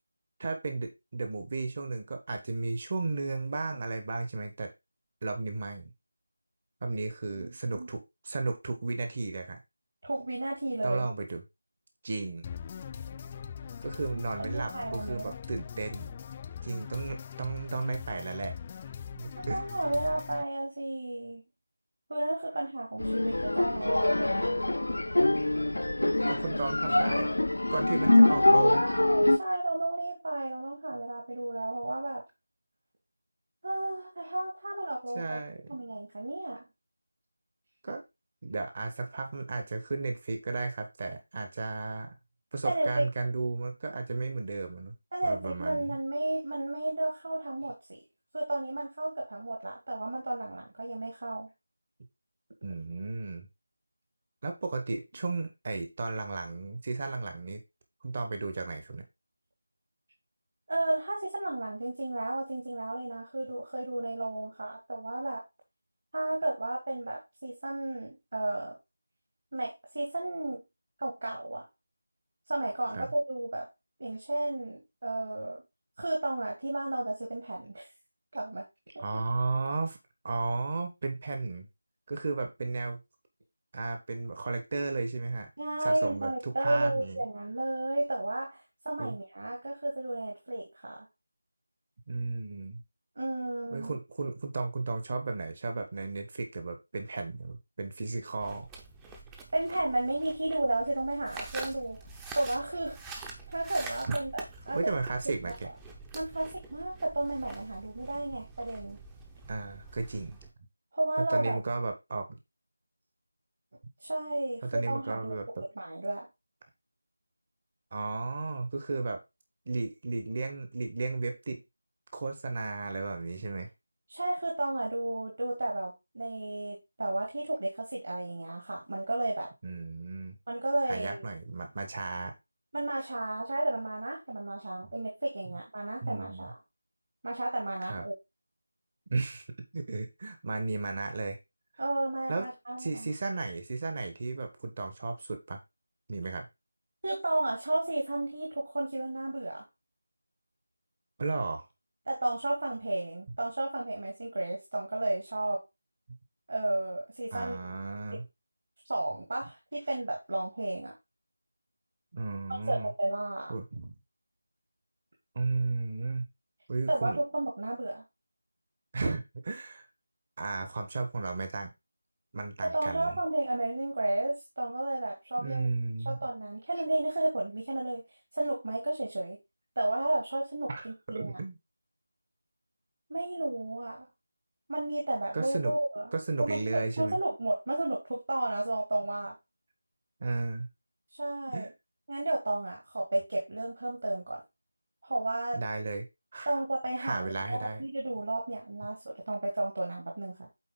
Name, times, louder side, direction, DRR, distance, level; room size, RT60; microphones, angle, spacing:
voice 1, 0.4-4.7 5.2-5.9 6.8-9.6 10.8-11.4 12.0-12.5 13.8-16.1 16.6-18.5 19.2-19.6 26.3-27.3 27.7-28.8 35.1-35.6 37.8-38.0 38.4-42.1 42.5-44.9 45.2-45.9 52.6-53.5 54.4-57.6 58.0-59.0 72.9-73.1 79.0-80.0 80.2-81.7 82.1-83.0 83.7-85.5 85.8-87.2 89.0-89.1 92.1-92.8 93.7-98.7 104.1-104.2 104.7-105.5 109.5-110.4 111.2-112.2 114.6-115.6 117.9-119.2 119.7-121.6 122.1-123.7 129.6-130.4 130.9-132.3 136.0-136.5 137.9-138.0 139.1-139.4 139.7-141.4 142.3-142.5 142.8-145.6 146.1-146.5 151.2-151.6 156.1-156.2 157.3-158.2 162.1-162.9 163.5-163.9 165.3-166.2 166.7-167.2 168.9-169.9 170.4-171.7 172.3-173.2 175.4-176.3 180.7-180.8 181.1-181.6 185.3-185.7 186.1-187.2 190.2-190.7 191.5-191.7 195.5-196.1 196.3-196.5 197.0-197.8, right 3 dB, 35° right, 6 dB, 1.1 m, -34 dB
voice 2, 7.4-7.9 10.0-11.1 14.4-15.3 19.4-21.4 22.1-24.6 28.1-32.2 33.6-35.4 35.7-36.6 42.6-43.0 45.1-48.0 48.3-51.5 60.7-65.4 66.1-68.8 69.5-70.6 71.0-71.6 72.5-73.7 74.0-75.6 76.0-77.9 78.3-78.6 78.9-79.0 85.6-91.1 93.2-93.9 99.5-102.0 102.3-103.0 103.5-104.8 105.4-105.5 106.1-109.0 110.9-111.6 114.0-115.4 115.8-116.3 124.1-129.5 130.5-131.2 132.7-136.6 137.2-138.1 141.8-143.1 147.0-149.7 152.1-155.6 156.5-157.8 158.9-160.9 162.5-163.5 166.9-168.0 172.6-175.7 176.1-178.0 178.3-179.4 179.8-181.4 183.1-184.1 184.7-186.0 186.4-189.4 191.2-191.7 192.1-194.4 195.0-195.6 196.5-200.5, right 2 dB, 50° right, 0 dB, 2.0 m, -32 dB
sound 1, 12.4-20.4, left 8 dB, 20° left, 0.4 m, -41 dB
sound 2, 23.0-29.4, left 2 dB, 70° left, 0.6 m, -24 dB
sound 3, 98.4-110.5, right 3 dB, 10° right, 0.7 m, -46 dB
8.5 x 3.8 x 3.7 m, 0.22 s
figure-of-eight pair, 165°, 0 cm